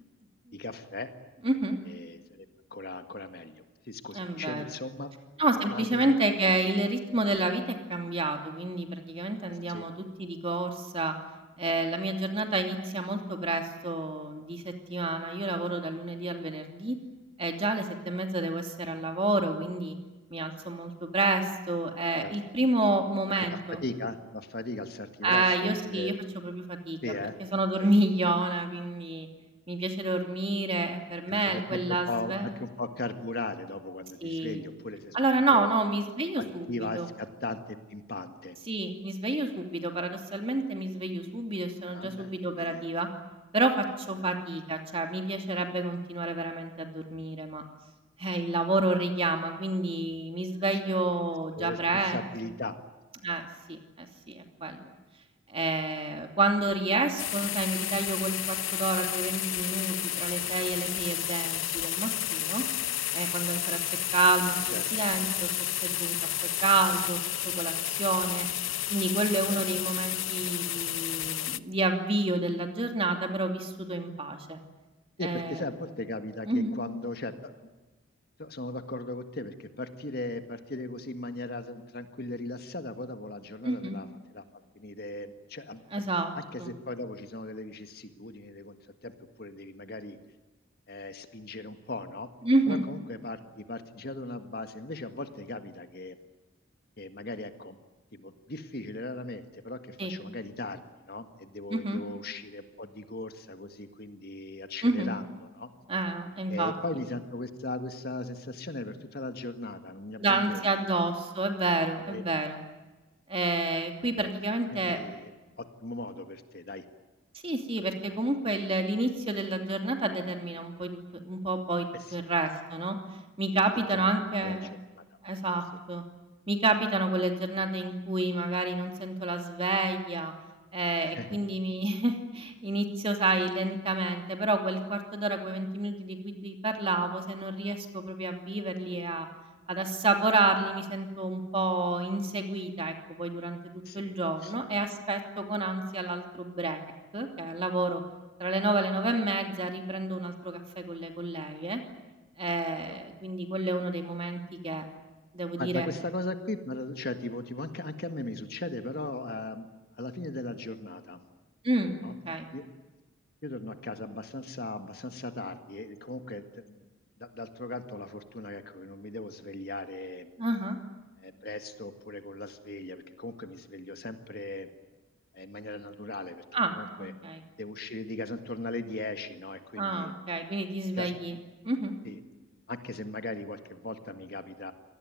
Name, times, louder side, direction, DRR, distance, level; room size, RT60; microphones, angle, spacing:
voice 1, 0.5-1.1 1.9-2.5 2.7-5.1 5.7-6.0 9.7-9.9 22.2-22.3 23.5-26.2 27.0-27.4 27.7-28.0 31.3-35.2 35.5-35.7 36.4-38.6 41.9-42.8 50.7-50.9 51.5-51.8 52.0-52.7 64.6-64.8 69.4-69.6 75.2-77.7 78.4-85.8 86.3-88.8 89.0-89.1 89.4-90.2 90.9-92.3 92.7-96.2 97.0-97.8 98.1-100.8 101.1-105.2 105.5-105.7 106.5-110.8 112.1-112.2 114.7-115.3 115.6-116.8 123.9-124.1 124.4-125.0 131.0-131.4 143.9-144.1 144.4-144.5 152.9-153.0 155.6-159.7 160.0-161.2 162.0-162.2 162.5-162.6 163.4-166.8 167.2-170.3 171.2-174.7 175.3-176.4 176.7-177.1 177.6-180.2 180.9-181.2 182.0-182.2 182.7-184.7, left 2 dB, 50° left, 9 dB, 1.8 m, -38 dB
voice 2, 1.4-1.8 4.1-4.6 5.4-7.6 7.9-11.1 11.6-17.0 17.4-20.0 20.3-23.8 25.2-27.0 27.5-29.3 29.7-32.5 34.2-34.6 35.1-36.7 37.0-37.1 38.7-43.1 43.5-47.6 48.2-52.2 53.2-53.4 53.7-54.8 55.5-62.6 63.1-63.8 64.1-66.2 66.6-67.2 67.4-68.5 68.9-74.6 75.2-75.6 76.5-76.7 83.6-84.0 85.9-86.3 86.6-86.7 92.4-92.8 100.0-100.1 101.7-102.0 104.8-105.1 105.9-106.7 110.2-112.6 113.3-115.0 117.4-121.0 121.2-123.0 123.4-124.7 125.2-126.0 126.5-130.3 130.7-139.3 139.7-143.6 143.9-146.8 147.1-148.0 148.4-151.8 152.4-154.9 155.3-155.9 161.6-161.9 162.3-162.5 170.4-170.8 176.5-176.7 177.0-177.4 179.8-181.3 181.6-181.9, right 2 dB, 30° right, 6 dB, 2.8 m, -29 dB
sound 1, 57.2-71.6, left 13 dB, 90° left, 0.8 m, -31 dB
26.5 x 19.0 x 9.4 m, 1.2 s
head